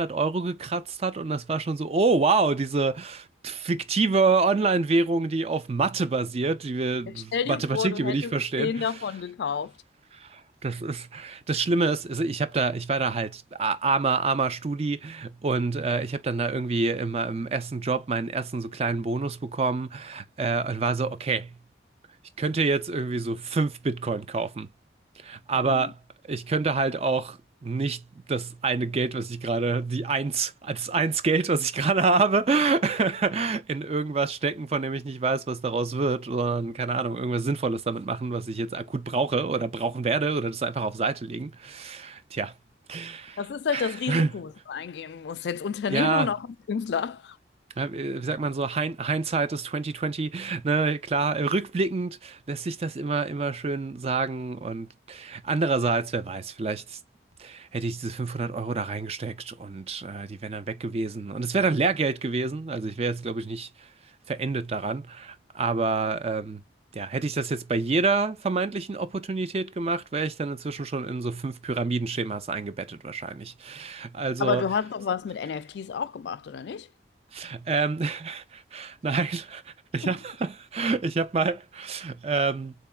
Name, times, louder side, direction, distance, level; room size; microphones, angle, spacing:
voice 1, 0.0-8.9 10.1-21.6 22.4-24.7 25.2-26.0 26.3-42.5 42.9-43.4 43.7-44.3 45.9-46.3 47.8-57.0 57.4-63.9 64.3-66.6 66.9-74.6 77.3-82.7, right 4 dB, 35° right, 0.4 m, -27 dB
voice 2, 7.3-8.3 8.6-9.7 25.7-25.9 43.4-47.4 74.4-76.9 80.0-80.1, left 6 dB, 70° left, 0.4 m, -30 dB
3.8 x 3.2 x 2.2 m
head